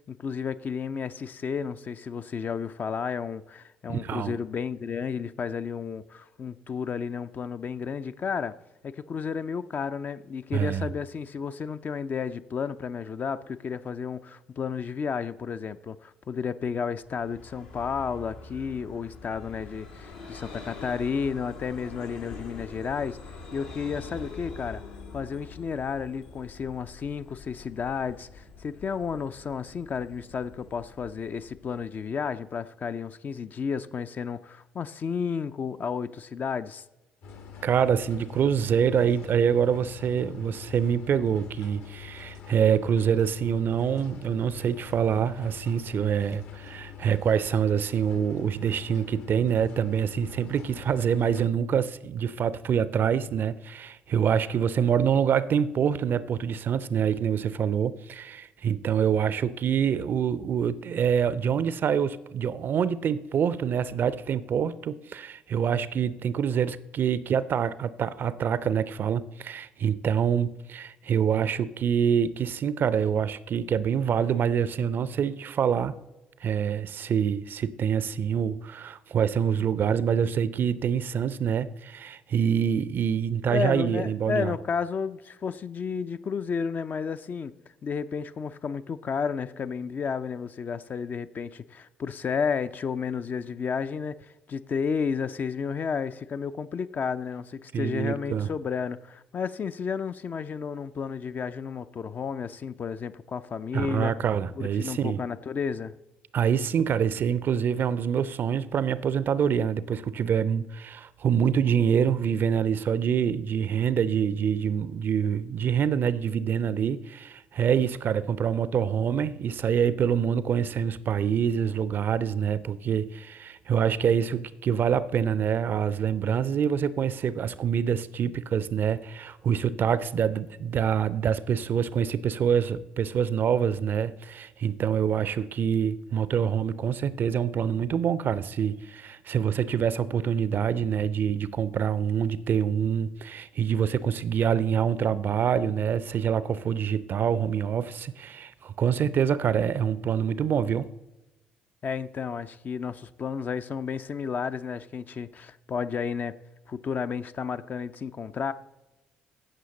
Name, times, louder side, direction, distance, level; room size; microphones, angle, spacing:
voice 1, 0.1-8.5 8.8-23.2 23.5-24.8 25.1-36.8 83.5-87.5 87.8-104.1 104.6-105.9 151.8-156.3 156.7-158.5, left 6 dB, 40° left, 0.5 m, -32 dB
voice 2, 3.9-4.4 10.5-10.9 37.6-76.0 76.4-84.5 97.7-98.5 103.7-105.2 106.3-150.9, right 8 dB, 45° right, 0.5 m, -26 dB
Vehicle, 17.0-32.5, left 4 dB, 75° left, 1.4 m, -45 dB
sound 1, 37.2-51.5, left 7 dB, 60° left, 1.2 m, -45 dB
15.5 x 6.3 x 3.9 m
figure-of-eight pair, 45°, 5 cm